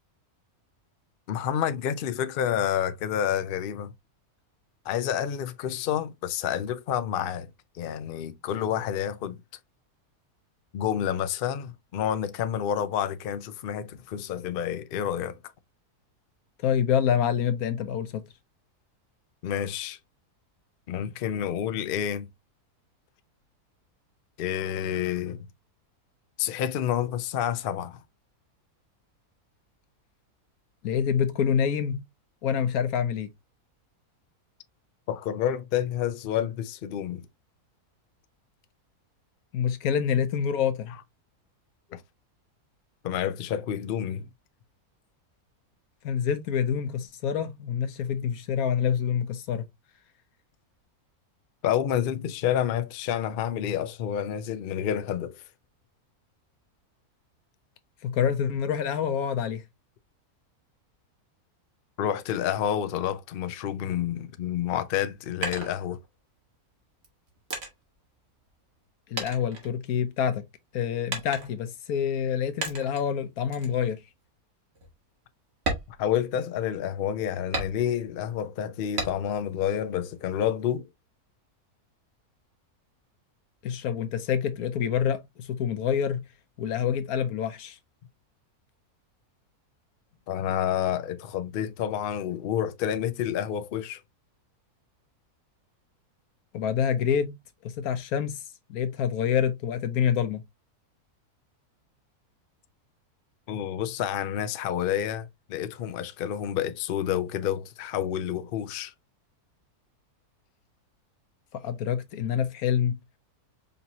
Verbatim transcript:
محمد، جات لي فكرة كده غريبة. عايز ألف قصة بس ألفها معاك، يعني كل واحد هياخد جملة مثلا، نقعد نكمل ورا بعض كده نشوف نهاية القصة هتبقى ايه. ايه رأيك؟ طيب يلا يا معلم، ابدأ انت بأول سطر. ماشي. ممكن نقول ايه, إيه... صحيت النهاردة الساعة سبعة. لقيت البيت كله نايم وانا مش عارف اعمل ايه. فقررت أجهز وألبس هدومي. المشكلة ان لقيت النور قاطع. فما عرفتش أكوي هدومي. فنزلت بهدومي مكسرة والناس شافتني في الشارع وانا لابس هدوم مكسرة. فأول ما نزلت الشارع ما عرفتش أنا هعمل ايه أصلا وأنا نازل من غير هدف. فقررت ان اروح القهوة واقعد عليها. رحت القهوة وطلبت مشروب المعتاد اللي هي القهوة. القهوة التركي بتاعتك آه بتاعتي، بس آه لقيت ان القهوة طعمها متغير. حاولت أسأل القهوجي على إن ليه القهوة بتاعتي طعمها متغير، بس كان رده. اشرب وانت ساكت، لقيته بيبرق وصوته متغير، والقهوجي اتقلب الوحش. فأنا اتخضيت طبعا و- ورحت رميت القهوة في وشه. وبعدها جريت بصيت على الشمس لقيتها اتغيرت وبقت الدنيا ضلمة. وببص على الناس حواليا لقيتهم أشكالهم بقت سودة وكده وبتتحول لوحوش. فأدركت إن أنا في حلم،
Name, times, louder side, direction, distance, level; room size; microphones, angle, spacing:
voice 1, 1.3-3.9 4.9-7.5 7.7-9.4 10.7-15.4 19.4-20.0 20.9-22.3 24.4-25.5 26.4-28.0 35.1-37.2 41.9-42.0 43.0-44.3 51.6-55.4 62.0-66.0 75.9-80.9 90.3-94.0 103.5-108.9, left 10 dB, 90° left, 0.5 m, -29 dB
voice 2, 16.6-18.2 30.8-32.0 32.4-33.3 39.5-41.0 46.0-49.7 58.0-59.6 69.1-70.4 70.7-74.0 83.6-86.2 86.6-87.8 96.5-97.4 97.6-98.4 98.7-100.4 111.5-113.0, left 8 dB, 70° left, 1.2 m, -27 dB
sound 1, 64.9-66.4 67.0-68.9 69.2-70.3 71.1-71.8 72.6-73.1 73.5-73.8 74.2-74.3 74.8-74.9 75.5-76.7 77.5-78.2 79.0-79.5 79.9-80.8, right 3 dB, 45° right, 1.6 m, -35 dB
5.3 x 2.9 x 2.8 m
omnidirectional pair, 1.6 m